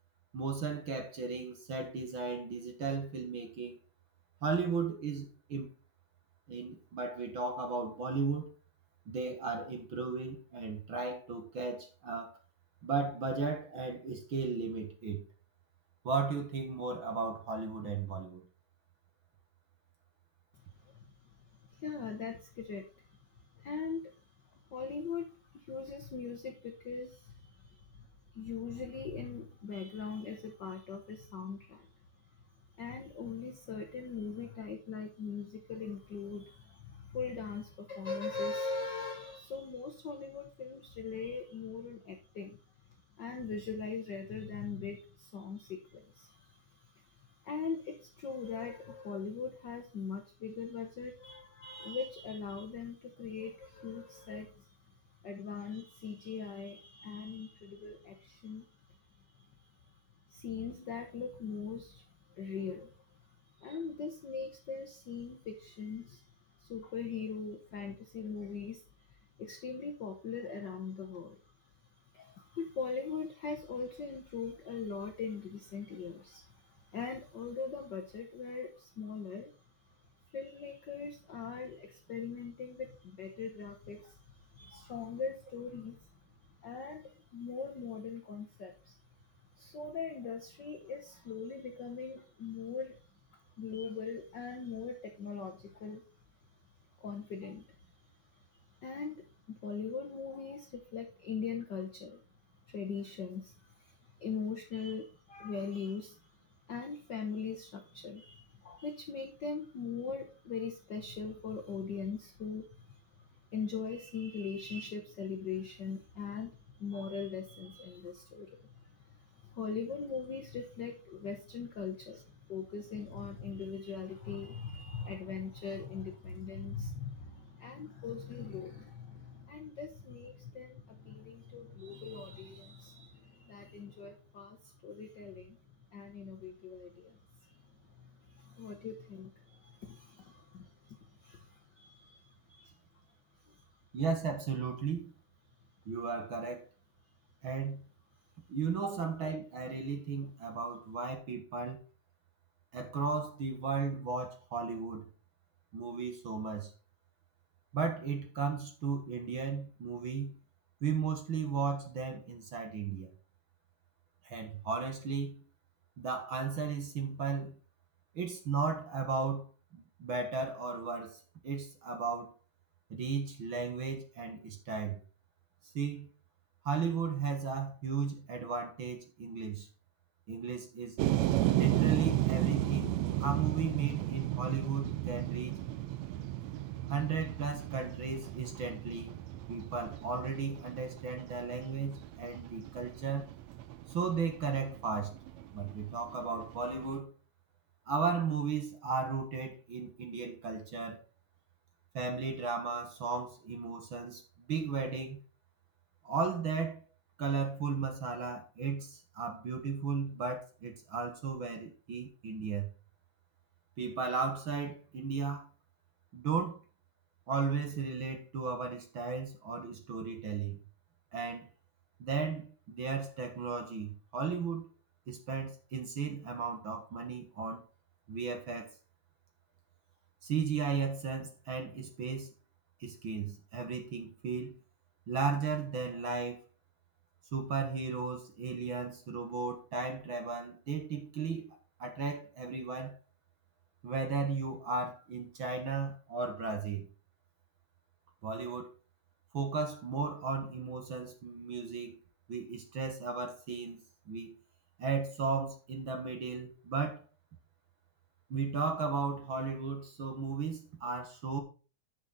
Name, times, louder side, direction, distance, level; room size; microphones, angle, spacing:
voice 1, 0.3-3.8 4.4-5.7 6.5-8.5 9.1-12.3 12.8-15.2 16.0-18.4 143.9-145.1 145.9-146.7 147.4-147.9 148.5-151.8 152.7-155.1 155.7-156.7 157.7-160.4 160.8-163.1 164.2-165.4 166.0-167.6 168.1-172.3 172.9-175.0 175.7-176.1 176.6-179.7 180.3-181.0 181.5-185.6 186.9-189.2 189.5-193.3 193.9-195.2 195.5-197.1 197.9-201.0 201.9-204.2 204.5-205.2 206.0-206.8 207.2-212.7 213.8-215.5 216.1-216.6 217.3-220.6 221.1-221.5 222.0-224.7 225.1-227.6 228.1-228.7 230.2-232.3 232.8-234.6 235.1-236.4 237.3-243.0 243.8-246.9 248.2-248.7 249.3-252.0 252.3-254.3 254.8-257.0 258.3-261.4, right 5 dB, 50° right, 1.9 m, -35 dB
voice 2, 20.8-28.1 28.3-31.9 32.7-42.6 42.9-54.9 55.2-59.9 60.3-66.3 66.6-71.5 71.9-79.6 80.3-86.1 86.6-89.0 89.5-96.0 97.0-97.9 98.8-102.2 102.7-106.3 106.7-135.6 135.9-142.7 143.4-143.7, left 5 dB, 75° left, 1.0 m, -41 dB
Steam-Train Molli passes through without whistle, 181.0-197.0, right 15 dB, 75° right, 1.8 m, -34 dB
10.5 x 6.4 x 4.0 m
omnidirectional pair, 3.5 m